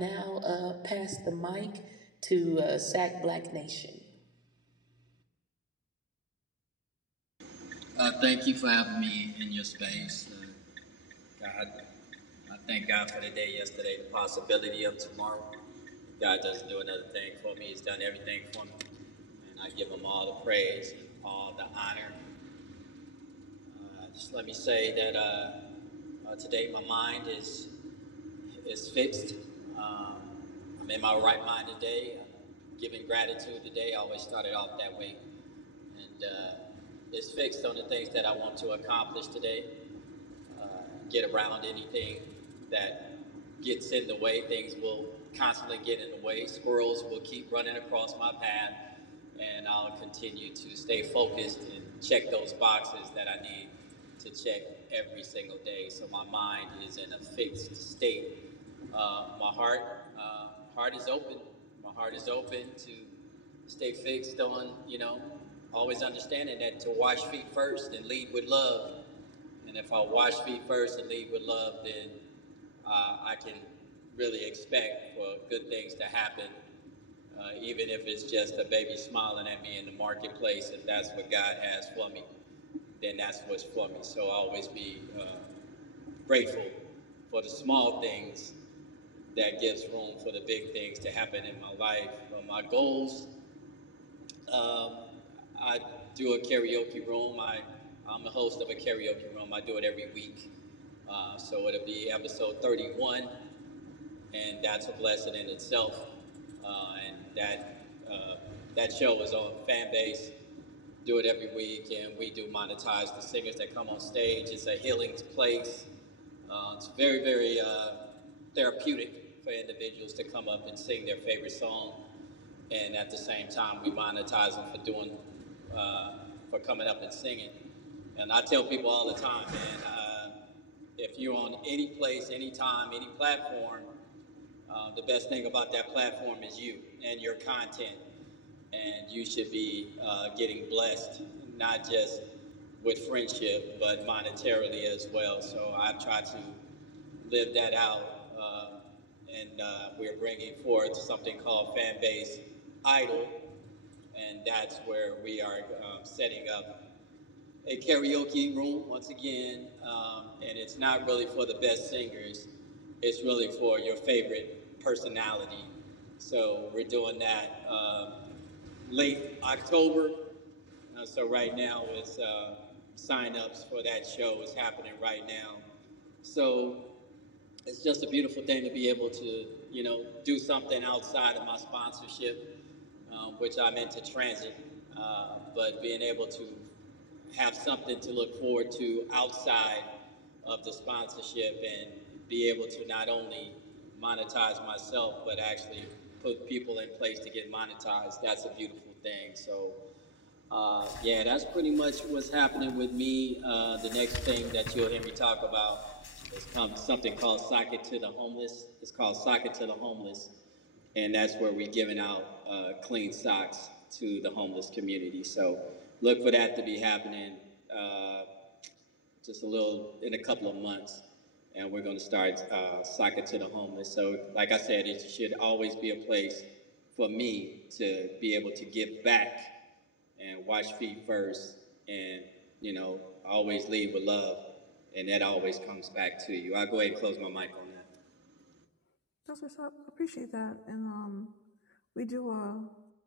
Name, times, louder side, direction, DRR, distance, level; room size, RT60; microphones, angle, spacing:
voice 1, 0.0-2.0 2.2-4.0, right 2 dB, 25° right, 0 dB, 2.8 m, -32 dB
voice 2, 7.4-77.0 77.2-148.8 149.2-156.7 157.1-170.3 170.7-176.7 177.1-177.3 177.7-189.8 190.4-199.7 200.5-205.8 206.3-210.3 210.9-217.4 217.7-218.3 219.2-221.0 221.5-226.4 227.0-229.5 230.2-231.5 231.9-232.2 232.6-234.4 234.9-237.8, right 2 dB, 60° right, 4 dB, 2.2 m, -33 dB
sound 1, 200.8-207.3, left 2 dB, 75° left, 5.2 m, -46 dB
voice 3, 239.3-239.7 240.0-241.3 242.0-242.7, left 3 dB, 55° left, 11 dB, 1.1 m, -37 dB
26.0 x 22.5 x 9.7 m, 0.97 s
head